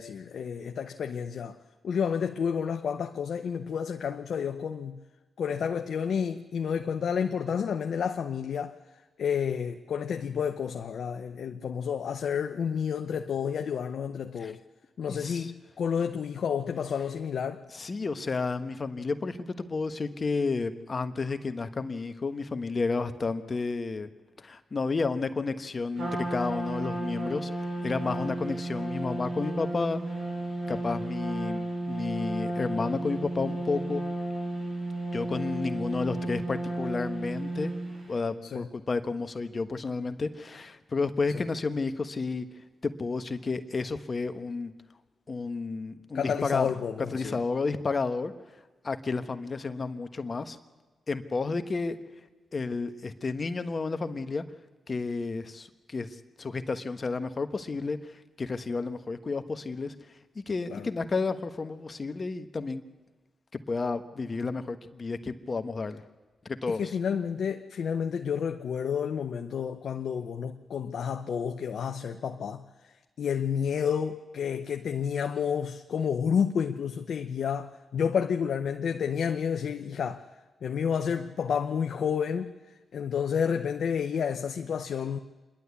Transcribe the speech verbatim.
decir, eh, esta experiencia. Últimamente estuve con unas cuantas cosas y me pude acercar mucho a Dios con, con esta cuestión y, y me doy cuenta de la importancia también de la familia eh, con este tipo de cosas, ¿verdad? El, el famoso hacer un nido entre todos y ayudarnos entre todos. No sé si con lo de tu hijo a vos te pasó algo similar. Sí, o sea, mi familia, por ejemplo, te puedo decir que antes de que nazca mi hijo, mi familia era bastante... No había una conexión entre cada uno de los miembros, era más una conexión mi mamá con mi papá, capaz mi, mi hermana con mi papá un poco, yo con ninguno de los tres particularmente, o sí. por culpa de cómo soy yo personalmente, pero después de sí. que nació mi hijo sí te puedo decir que eso fue un, un, un catalizador, disparador, catalizador sí. o disparador a que la familia se una mucho más en pos de que El, este niño nuevo en la familia, que, que su gestación sea la mejor posible, que reciba los mejores cuidados posibles y que, claro. y que nazca de la mejor forma posible y también que pueda vivir la mejor vida que podamos darle entre todos. Es que finalmente, finalmente yo recuerdo el momento cuando vos nos contás a todos que vas a ser papá y el miedo que, que teníamos como grupo, incluso te diría, yo particularmente tenía miedo de decir, hija, mi amigo va a ser papá muy joven, entonces de repente veía esa situación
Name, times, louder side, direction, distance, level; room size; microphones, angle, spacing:
voice 1, 0.0-1.5 1.8-5.0 5.4-8.7 9.2-14.6 15.0-17.6 38.4-38.7 46.1-47.4 60.7-60.9 66.7-72.6 73.2-80.2 80.6-82.5 82.9-85.2, left 7 dB, 70° left, 0.8 m, -30 dB
voice 2, 15.1-15.5 17.7-24.1 24.4-30.0 30.7-34.0 35.1-37.7 38.1-42.5 42.8-44.7 45.3-46.7 47.1-48.3 48.8-50.6 51.1-52.0 52.5-54.4 54.9-56.1 56.4-59.9 60.3-62.8 63.7-66.0 66.6-66.9, left 4 dB, 45° left, 1.3 m, -31 dB
Trumpet, 25.9-38.1, right 1 dB, 70° right, 7.3 m, -33 dB
27.0 x 11.5 x 8.3 m
cardioid pair, 55°, 0 cm